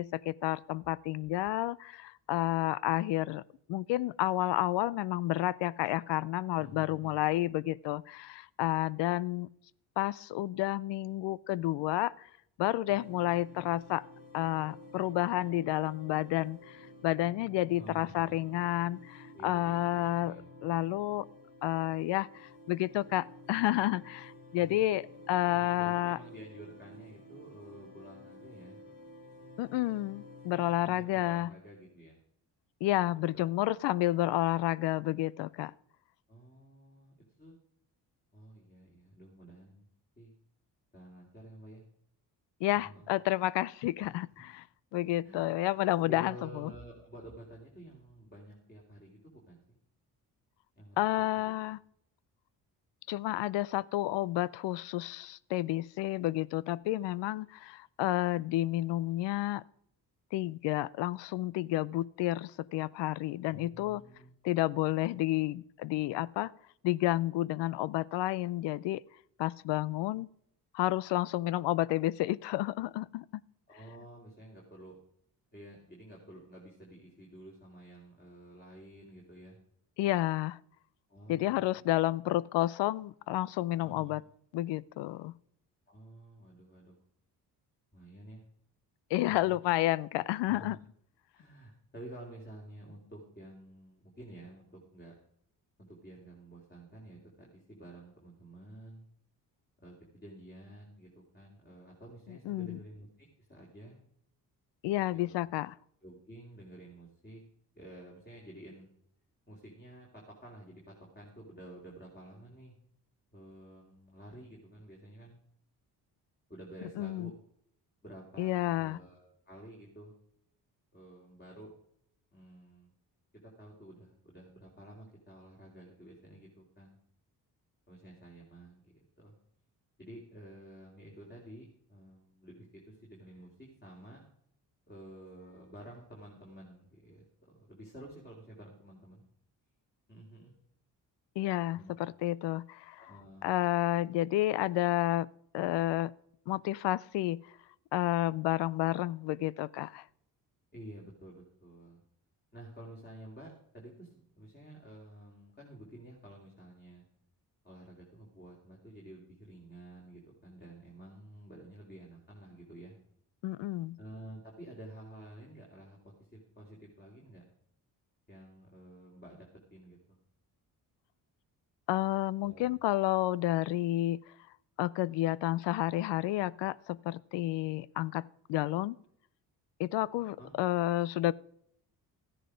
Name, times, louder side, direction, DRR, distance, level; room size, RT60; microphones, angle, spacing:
voice 1, 0.0-3.4 3.7-9.5 10.0-12.3 12.6-14.0 14.3-21.3 21.6-26.2 29.6-31.5 32.8-35.7 42.6-44.6 44.9-46.7 51.0-51.8 53.1-59.6 60.3-64.0 64.4-66.5 66.8-69.0 69.4-70.3 70.7-73.2 80.0-80.6 81.3-84.2 84.5-85.3 89.1-90.8 102.3-102.8 104.8-105.7 117.0-117.3 118.4-119.0 141.4-143.0 143.4-145.3 145.5-146.1 146.5-147.5 147.9-150.0 163.4-164.0 171.9-174.2 174.8-179.0 179.8-181.3, left 16 dB, 85° left, 22 dB, 0.5 m, -30 dB
voice 2, 6.6-7.2 17.8-18.4 19.3-20.5 24.6-24.8 25.5-28.8 30.8-32.2 33.2-33.4 33.7-33.8 36.3-37.6 38.3-39.9 40.2-40.3 40.9-41.8 42.7-43.1 45.2-45.5 45.9-49.8 50.8-51.5 63.5-64.4 73.7-75.0 75.5-79.6 81.1-81.8 83.8-84.2 85.9-86.9 87.9-88.4 89.3-89.6 90.5-90.8 91.3-95.1 95.8-99.1 99.8-104.0 105.0-105.4 106.0-107.4 107.7-108.9 109.5-112.7 113.3-115.4 116.5-117.3 118.0-120.1 120.9-121.7 122.3-122.9 123.4-127.0 127.9-129.3 130.0-134.2 134.9-139.2 140.1-140.6 141.8-141.9 143.0-143.5 150.7-152.0 152.5-157.0 157.6-163.0 164.0-167.4 168.3-170.2 172.4-172.7 180.4-180.5, right 1 dB, 25° left, -2 dB, 3.7 m, -51 dB
sound 1, 12.9-30.8, left 1 dB, 60° left, 6.0 m, -52 dB
14.0 x 10.0 x 5.1 m, 0.70 s
cardioid pair, 75°, 41 cm